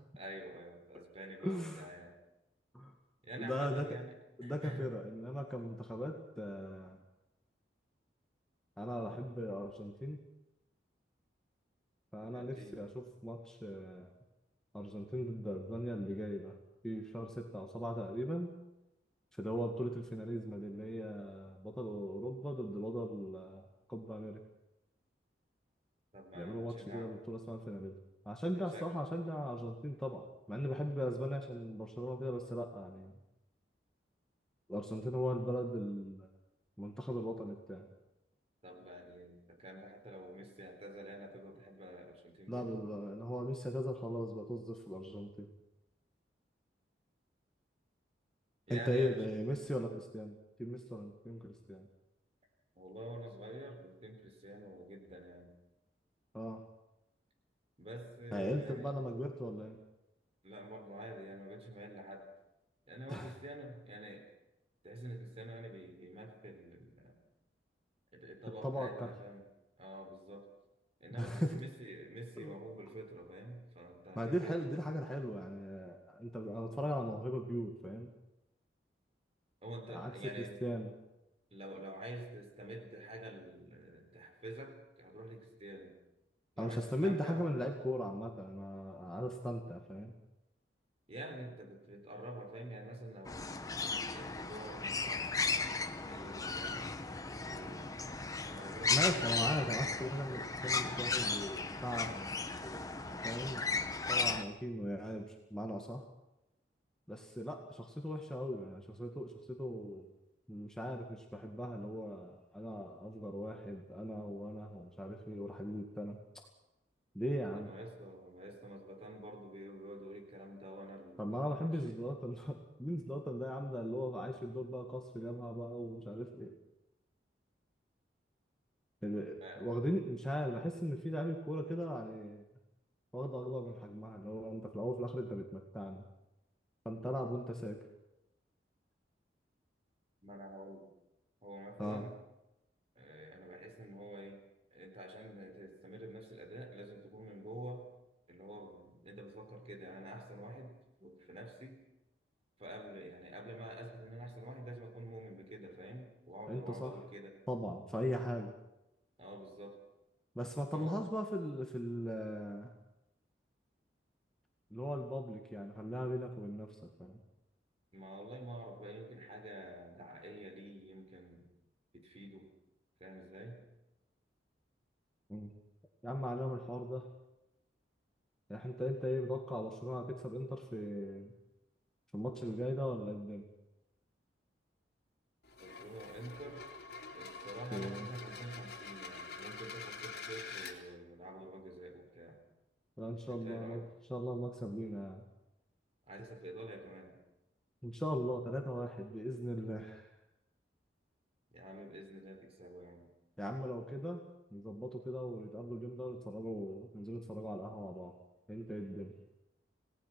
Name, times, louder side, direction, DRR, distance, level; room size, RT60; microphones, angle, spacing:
voice 1, 0.2-2.2 3.2-4.2 4.4-4.9 12.2-12.9 26.1-27.1 28.6-28.9 38.6-42.9 48.7-49.2 52.8-55.5 57.8-58.9 60.4-62.3 62.9-64.3 64.8-67.2 68.1-69.5 69.8-70.5 71.0-74.8 79.6-80.6 81.5-86.0 86.6-87.5 91.1-93.6 93.9-95.7 96.0-96.9 97.4-98.0 98.5-100.0 117.5-122.0 129.4-129.6 140.2-140.8 141.4-142.2 143.0-144.4 144.7-147.9 148.3-151.9 152.6-157.4 159.2-159.8 160.7-161.0 167.9-171.5 171.9-172.5 173.0-173.6 185.6-186.7 187.1-192.4 193.3-193.9 196.1-197.2 201.5-203.1, right 1 dB, 35° right, 5 dB, 4.1 m, -48 dB
voice 2, 1.4-1.9 2.7-2.9 3.4-3.9 4.4-7.0 8.8-10.2 12.1-14.1 14.7-16.6 16.8-18.5 19.4-24.4 26.3-28.0 28.3-33.2 34.7-36.3 36.8-37.9 42.5-45.5 48.7-51.9 56.3-56.6 58.3-59.8 63.1-63.3 68.6-69.1 71.2-71.5 72.4-72.5 74.2-78.1 79.9-80.1 80.4-80.9 86.6-90.1 98.9-102.4 102.6-102.8 103.2-103.7 104.1-106.0 107.1-110.1 110.5-116.2 117.1-117.7 121.2-126.5 129.0-132.4 133.1-136.1 136.9-137.8 141.8-142.0 156.5-156.9 157.5-158.5 160.4-162.7 164.7-167.2 175.3-175.5 176.0-177.1 178.5-181.3 182.1-183.5 187.7-188.1 193.0-193.8 194.1-195.2 197.8-200.1 203.4-204.2 204.5-208.1 208.5-209.1, equal, 5° left, 1 dB, 1.9 m, -39 dB
sound 1, 93.3-104.4, left 4 dB, 20° left, 1.0 m, -36 dB
sound 2, 185.4-190.8, left 4 dB, 60° left, 3.3 m, -47 dB
28.0 x 18.5 x 6.0 m, 0.89 s
head